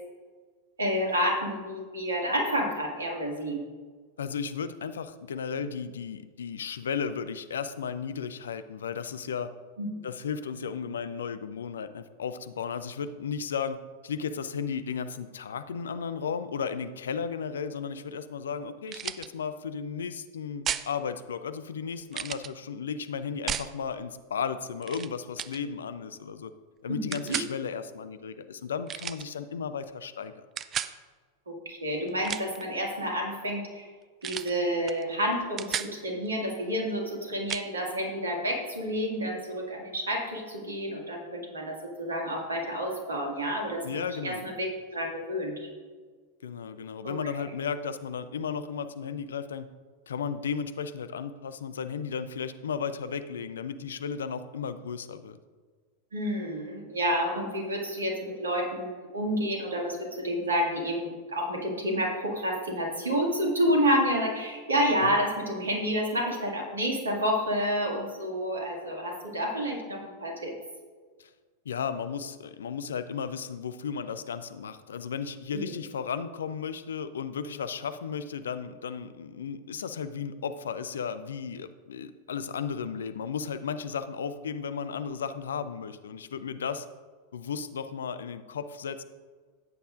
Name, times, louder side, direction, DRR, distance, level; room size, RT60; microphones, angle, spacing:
voice 1, 0.8-3.6 9.8-9.9 26.9-27.4 31.5-33.8 34.2-45.7 47.0-47.5 56.1-70.5 75.5-75.7, equal, 75° right, 0 dB, 2.2 m, -29 dB
voice 2, 4.2-9.5 10.0-26.5 26.8-30.4 43.8-44.4 46.4-49.7 50.1-55.4 65.0-65.2 71.2-71.3 71.7-86.9 87.3-89.0, left 6 dB, 65° left, 12 dB, 0.5 m, -34 dB
sound 1, 18.9-19.3 20.6-20.9 22.1-22.5 23.5-23.7 24.8-25.1 25.4-25.6 27.1-27.5 28.9-29.3 30.6-30.9 32.1-32.6 34.2-34.5 34.9-35.0 35.3-35.9 37.5-37.7, right 9 dB, 30° right, 0.4 m, -33 dB
14.0 x 9.0 x 2.5 m, 1.5 s
figure-of-eight pair, 90°, 0 cm